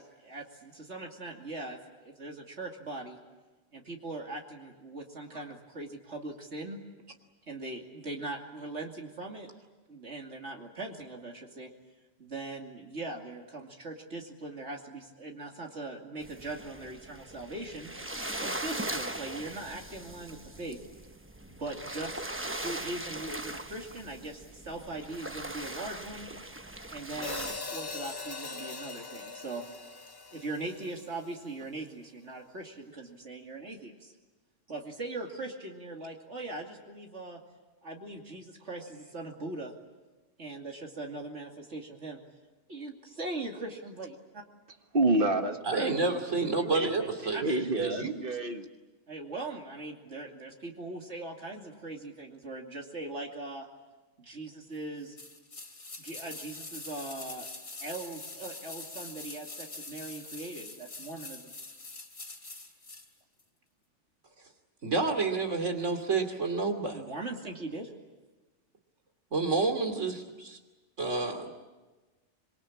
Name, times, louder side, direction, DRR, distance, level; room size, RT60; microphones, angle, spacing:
voice 1, 0.0-3.2 3.7-6.8 7.5-9.5 9.9-11.7 12.2-17.9 18.4-20.8 21.5-22.2 22.6-26.3 26.9-29.6 30.3-34.1 34.7-37.4 37.8-39.7 40.4-42.2 42.7-44.4 47.0-47.4 49.1-53.7 54.2-55.2 56.0-57.5 57.8-61.5 66.9-67.9, right 2 dB, 70° right, 1 dB, 2.9 m, -40 dB
sound 1, 16.2-27.6, right 1 dB, 10° right, 1.0 m, -40 dB
Hi-hat, 27.2-31.4, left 3 dB, 20° left, 0.8 m, -41 dB
voice 2, 44.9-45.9 46.7-46.9 47.2-48.7, right 2 dB, 50° right, 6 dB, 1.9 m, -28 dB
voice 3, 45.7-48.1 64.8-67.0 69.3-70.6 71.0-71.5, right 3 dB, 90° right, 6 dB, 3.2 m, -29 dB
sound 2, 55.2-63.1 63.4-63.5, left 3 dB, 80° left, 3.2 m, -44 dB
26.5 x 23.0 x 8.7 m, 1.2 s
omnidirectional pair, 1.2 m